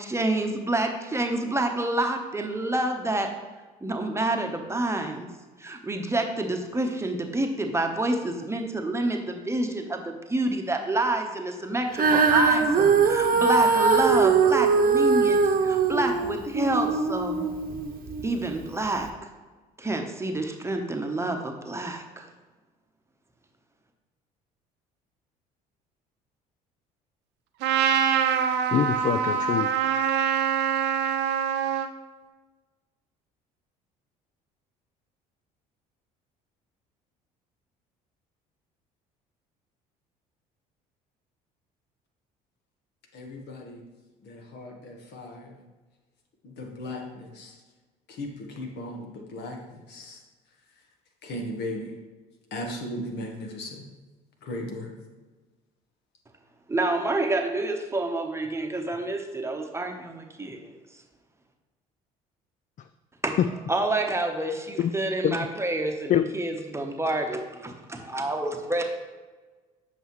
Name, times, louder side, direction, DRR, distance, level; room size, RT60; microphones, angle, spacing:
voice 1, 0.0-3.3 3.8-5.3 5.6-17.5 18.2-19.1 19.8-22.3 56.7-60.8 63.2-63.4 63.7-68.8, right 2 dB, 15° right, 3 dB, 1.0 m, -28 dB
Female singing, 11.9-18.3 19.0-19.1, right 5 dB, 50° right, 1.0 m, -21 dB
Trumpet, 27.6-31.9, right 8 dB, 65° right, 0.6 m, -24 dB
voice 2, 28.7-29.7 65.2-65.4 66.1-66.2, left 10 dB, 40° left, 10 dB, 0.4 m, -24 dB
voice 3, 43.1-43.8 44.2-45.6 46.4-47.5 48.1-50.2 51.2-51.9 52.5-53.8 54.4-54.9, left 1 dB, 65° left, 2 dB, 1.4 m, -37 dB
7.9 x 5.5 x 3.1 m, 1.3 s
hypercardioid pair, 65°, 19 cm